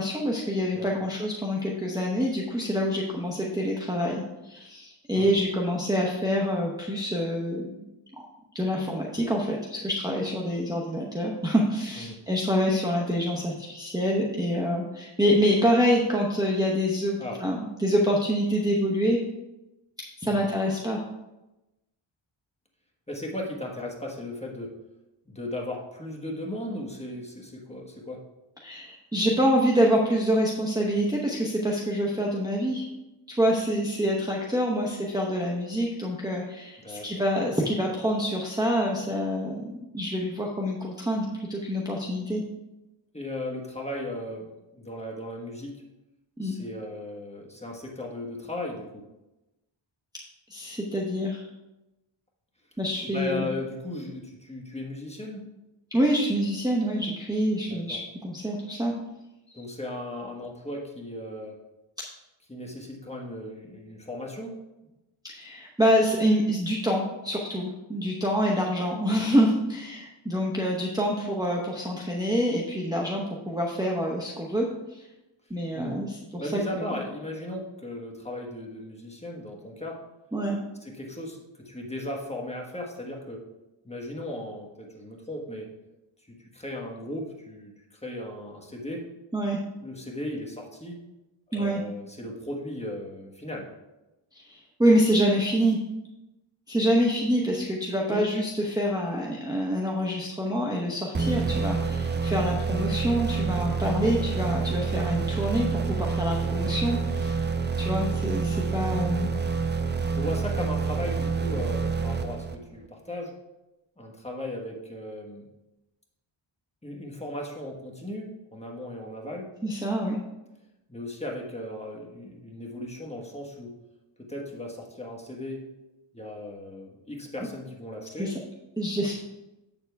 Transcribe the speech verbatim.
parce qu'il y avait pas grand-chose pendant quelques années. Du coup, c'est là où j'ai commencé le télétravail et j'ai commencé à faire, heu, plus, heu, de l'informatique, en fait, parce que je travaille sur des ordinateurs Mmh. et je travaille sur l'intelligence artificielle et heu, mais mais pareil, quand, heu, il y a des op Ah. enfin, des opportunités d'évoluer, ça Mmh. m'intéresse pas. Et c'est quoi qui t'intéresse pas? C'est le fait de de d'avoir plus de demandes ou c'est c'est c'est quoi c'est quoi? J'ai pas envie d'avoir plus de responsabilités parce que c'est pas ce que je veux faire de ma vie. Toi, c'est c'est être acteur, moi, c'est faire de la musique, donc heu, ce qui D'accord. va ce qui va prendre sur ça, heu, ça je vais le voir comme une contrainte plutôt qu'une opportunité. Et heu, le travail, heu, dans la dans la musique, Mmh. c'est, heu, c'est un secteur de de travail, du coup? C'est-à-dire? Bah, je fais, Bah, heu heu, du coup, heu, tu tu tu es musicienne? oui, je suis musicienne, ouais, j'écris, je fais je D'accord. fais des concerts, tout ça. Donc c'est un un emploi qui, heu, qui nécessite quand même, heu, u une formation? Bah, c'est et du temps, surtout, du temps et de l'argent. Donc heu, du temps pour, heu, pour s'entraîner et puis de l'argent pour pouvoir faire, heu, ce qu'on veut. Mais Mmh. heu, c'est pour Bah, ça mis à que part, imaginons que le travail de de musicienne, dans ton cas, ouais. c'est quelque chose que tu es déjà formée à faire. C'est-à-dire que, imaginons en peut-être que je me trompe, mais tu tu crées un groupe, tu tu crées un un CD, Ouais, le CD il est sorti, ouais. heu, c'est le produit, heu, final. Oui, mais c'est jamais fini. C'est jamais fini parce que tu vas pas Oui. juste faire un un un enregistrement et le sortir, tu vas faire la promotion, tu vas en parler, tu vas tu vas faire une tournée pour pouvoir faire la promotion, tu vois? C'est c'est pas, heu Je vois ça comme un travail du coup, heu, par rapport à ce que tu partages, un travail avec, hem, une une formation en continu, en amont et en aval, c'est ça, oui. mais aussi avec, heu, u une évolution dans le sens où peut-être tu vas sortir un C D, il y a, heu, X personnes qui vont C'est l'acheter. ça. J'esp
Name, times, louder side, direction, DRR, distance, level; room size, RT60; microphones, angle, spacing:
voice 1, 0.0-7.8 8.1-8.2 8.5-19.2 20.2-21.0 28.6-32.8 33.3-39.7 39.9-42.4 46.4-46.5 50.5-51.4 52.8-53.5 55.9-58.9 65.2-75.1 75.5-76.6 80.3-80.6 89.3-89.6 91.5-91.8 94.3-95.8 96.7-107.4 107.8-109.3 119.6-120.2 128.2-128.3 128.8-129.2, equal, 10° right, -2 dB, 0.9 m, -26 dB
voice 2, 0.7-1.1 5.1-5.3 12.0-12.2 17.2-17.4 20.2-20.5 23.1-24.8 25.2-28.2 36.8-37.2 43.1-45.7 46.4-49.0 53.0-55.4 57.7-58.0 59.5-61.5 62.5-64.6 75.7-76.1 76.4-80.0 80.8-83.5 83.8-85.7 86.3-89.1 89.8-91.0 91.5-93.7 98.1-98.3 104.0-104.3 109.7-109.8 110.1-113.3 114.0-115.5 116.8-119.5 120.9-123.8 124.2-125.7 126.1-128.4, left 1 dB, 15° left, 0 dB, 1.4 m, -36 dB
sound 1, 101.1-112.9, right 5 dB, 25° right, 0.4 m, -27 dB
7.7 x 7.0 x 3.4 m, 0.99 s
wide cardioid pair, 115°, 49 cm